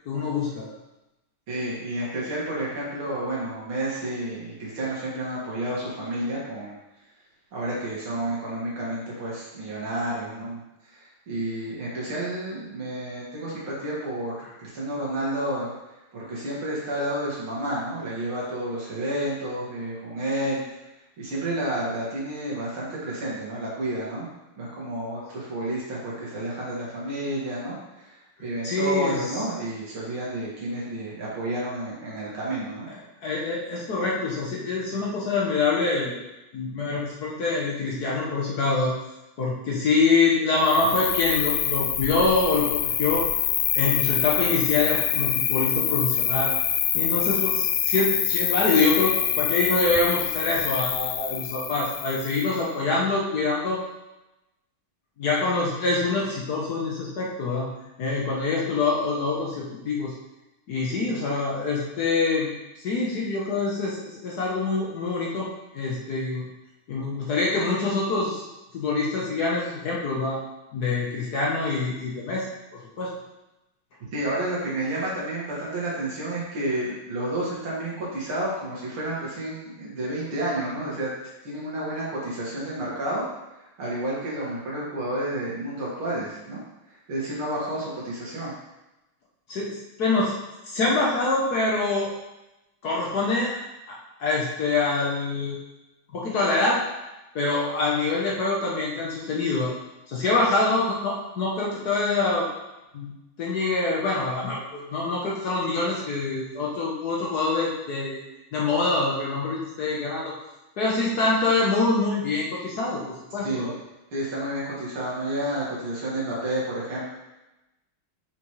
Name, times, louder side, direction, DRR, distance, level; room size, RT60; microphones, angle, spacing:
voice 1, 0.1-0.7 28.6-29.4 33.2-36.2 36.5-38.9 39.4-43.3 43.7-46.5 46.9-53.8 55.2-57.7 58.0-60.1 60.7-62.5 62.8-65.5 65.7-66.5 66.9-68.5 68.7-70.4 70.7-72.5 72.7-73.1 89.5-90.4 90.7-92.1 92.8-93.6 93.9-95.6 96.1-96.8 97.3-99.7 100.1-102.5 102.9-103.1 103.4-108.2 108.5-110.3 110.8-113.0 113.3-113.7, left 3 dB, 55° left, -4 dB, 1.3 m, -25 dB
voice 2, 1.5-6.7 7.5-10.6 10.9-15.7 16.1-20.6 21.2-24.3 24.6-32.9 74.1-81.1 81.4-83.3 83.8-86.6 87.1-88.5 113.4-113.7 114.1-117.1, right 1 dB, 75° right, -6 dB, 2.7 m, -30 dB
Cricket, 40.6-52.6, left 9 dB, 90° left, 1.6 m, -25 dB
6.1 x 5.2 x 3.2 m, 0.98 s
omnidirectional pair, 2.4 m